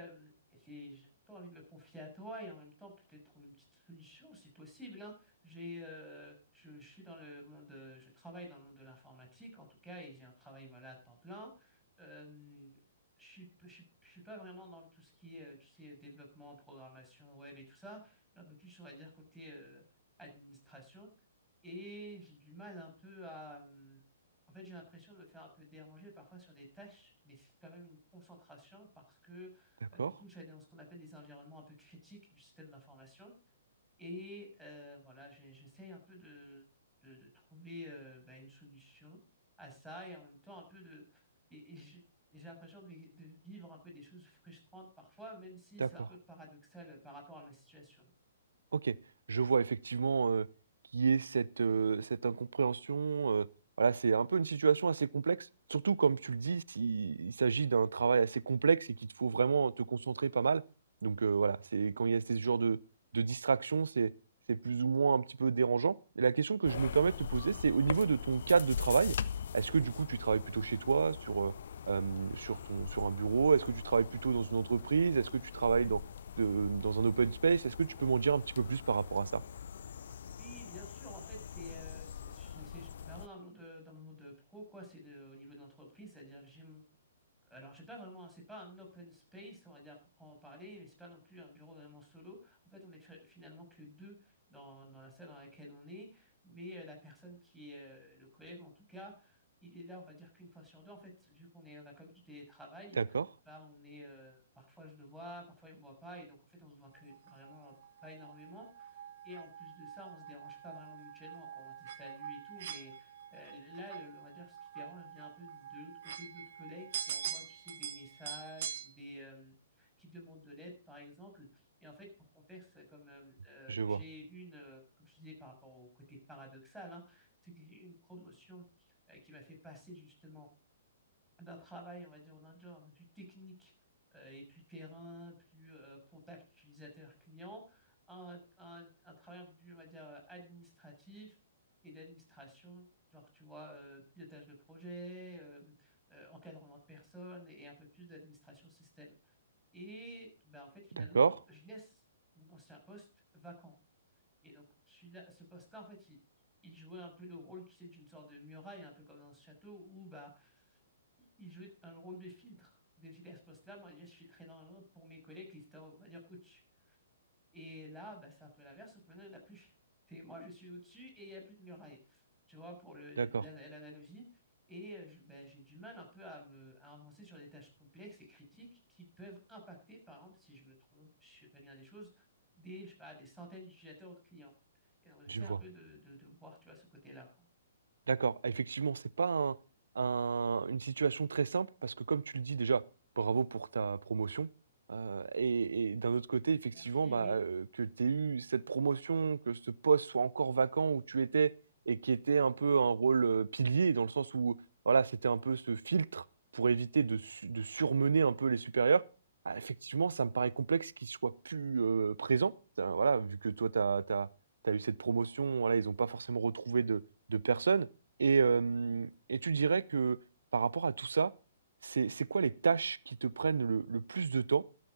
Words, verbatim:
j'ai pas envie de me confier à toi et en même temps peut-être trouver une petite solution, c'est possible. Hein. J'ai, euh, je, je suis dans le monde, de, je travaille dans le monde de l'informatique en tout cas et j'ai un travail voilà, à temps plein. Euh, je suis, je, suis, je suis pas vraiment dans tout ce qui est tu sais, développement, programmation web et tout ça. Un peu plus on va dire côté euh, administration et j'ai du mal un peu à... En fait j'ai l'impression de me faire un peu déranger parfois sur des tâches, mais c'est quand même une concentration parce que euh, du coup, je suis dans ce qu'on appelle des environnements un peu critiques du système d'information et euh, voilà, j'essaye un peu de, de, de trouver euh, bah, une solution à ça et en même temps un peu de... Et, et j'ai l'impression de, de vivre un peu des choses frustrantes parfois, même si c'est un peu paradoxal par rapport à ma situation. Ok, je vois effectivement euh, qui est cette, euh, cette incompréhension. Euh, voilà, c'est un peu une situation assez complexe. Surtout, comme tu le dis, si- il s'agit d'un travail assez complexe et qu'il te faut vraiment te concentrer pas mal. Donc euh, voilà, c'est quand il y a ce genre de, de distraction, c'est c'est plus ou moins un petit peu dérangeant. Et la question que je me permets de te poser, c'est au niveau de ton cadre de travail. Est-ce que du coup tu travailles plutôt chez toi, sur, euh, euh, sur, ton, sur un bureau? Est-ce que tu travailles plutôt dans une entreprise? Est-ce que tu travailles dans, de- dans un open space? Est-ce que tu peux m'en dire un petit peu plus par rapport à ça? Oui, bien sûr, en fait, c'est euh, c'est- c'est- c'est vraiment dans le monde, dans le monde pro, quoi, c'est de- au niveau de l'entreprise, c'est-à-dire que j'ai mon... Alors, j'ai pas vraiment, c'est pas un open space, on va dire, pour en parler, mais c'est pas non plus un bureau vraiment solo. En fait, on est fi- finalement que deux dans, dans la salle dans laquelle on est, mais euh, la personne qui est euh, le collègue, en tout cas, il est là, on va dire qu'une fois sur deux, en fait, vu qu'on est, on a comme du télétravail, D'accord. là, on est, euh, parfois je le vois, parfois il me voit pas, et donc en fait, on se voit que vraiment pas énormément. Et en plus de ça, on se dérange pas vraiment mutuellement, quand on se dit salut et tout, mais euh, là, le- on va dire ce qui dérange vient un peu de l'autre côté d'autres collègues qui envoient, tu sais, des messages, ou des, euh, qui demandent de l'aide, par exemple. Et en fait, pour contexte, comme euh, euh, Je vois. j'ai une, euh, comme je disais par rapport au côté paradoxal, hein, c'est que j'ai eu une promotion euh, qui m'a fait passer justement d'un travail, on va dire, d'un job un peu plus technique euh, et plus terrain, plus euh, contact utilisateur-client, à un, un- un travail un peu plus, on va dire, euh, administratif et d'administration, genre, tu vois, euh, pilotage de projet, euh, euh, encadrement de personnes et un peu plus d'administration système. Et ben, en fait, finalement, D'accord. je laisse mon ancien poste vacant. Et donc, celui-là- ce poste-là, en fait, il, il jouait un peu le rôle, tu sais, d'une sorte de muraille, un peu comme dans ce château, où bah, il jouait un rôle de filtre. De filtrer ce poste-là, moi, je filtrais dans l'autre pour mes collègues qui étaient, on va dire, au-dessus. Et là, bah, c'est un peu l'inverse, sauf que maintenant, il n'y en a plus. C'est- Moi, je suis au-dessus et il n'y a plus de muraille. Tu vois, pour le, D'accord. la- l'analogie. Et euh, je- ben, j'ai du mal un peu à, me, à avancer sur des tâches complexes et critiques qui peuvent impacter, par exemple, si je me trompe, je ne fais pas bien des choses, des, je sais pas, des centaines d'utilisateurs ou de clients. Et donc, Je j'essaie un vois. peu de, de, de voir, tu vois, ce côté-là. D'accord. Effectivement, c'est pas un un une situation très simple parce que comme tu le dis déjà, bravo pour ta promotion, heu et et d'un autre côté, effectivement, Merci, bah, oui. heu, que tu aies eu cette promotion, que ce poste soit encore vacant où tu étais et qui était un peu un rôle, heu, pilier dans le sens où, voilà, c'était un peu ce filtre pour éviter de su de surmener un peu les supérieurs. Ah, effectivement, ça me paraît complexe qu'ils soient plus, heu, présents. Tu voilà, vu que toi tu as eu cette promotion, voilà, ils ont pas forcément retrouvé de de personnes. Et, hem et tu dirais que par rapport à tout ça, c'est c'est quoi les tâches qui te prennent le le plus de temps?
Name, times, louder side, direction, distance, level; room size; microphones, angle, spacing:
voice 1, 0.0-12.7 13.2-19.8 20.2-21.1 21.6-24.0 24.5-33.3 34.0-36.6 37.0-39.2 39.6-41.2 41.5-42.0 42.3-48.1 80.3-86.8 87.5-103.2 103.4-107.7 108.0-130.5 131.4-133.7 134.1-141.4 141.8-149.3 149.7-152.0 152.3-153.1 153.3-153.7 154.4-156.2 156.6-160.8 161.2-166.6 166.9-167.0 167.5-169.7 170.1-172.2 172.5-174.2 174.7-182.2 182.6-184.5 185.0-187.5 196.7-197.3, equal, 5° right, 6.6 m, -52 dB
voice 2, 49.3-50.5 50.9-53.5 53.8-58.9 59.2-60.6 61.0-62.8 63.1-64.1 64.5-69.2 69.5-71.5 71.9-76.0 76.4-79.4 103.0-103.3 123.7-124.0 151.0-151.3 173.2-173.4 185.3-185.6 188.1-189.6 190.0-192.8 193.2-194.5 194.9-201.5 201.9-204.6 204.9-206.2 206.5-209.0 209.5-212.5 212.8-214.3 214.6-217.0 217.3-217.9 218.2-220.2 220.5-221.3 221.8-224.6, right 5 dB, 70° right, 0.5 m, -30 dB
sound 1, 66.6-83.3, left 8 dB, 60° left, 0.6 m, -43 dB
Stressed feeling, 107.1-118.9, right 8 dB, 50° right, 1.5 m, -45 dB
13.0 x 13.0 x 4.0 m
figure-of-eight pair, 120°, 0 cm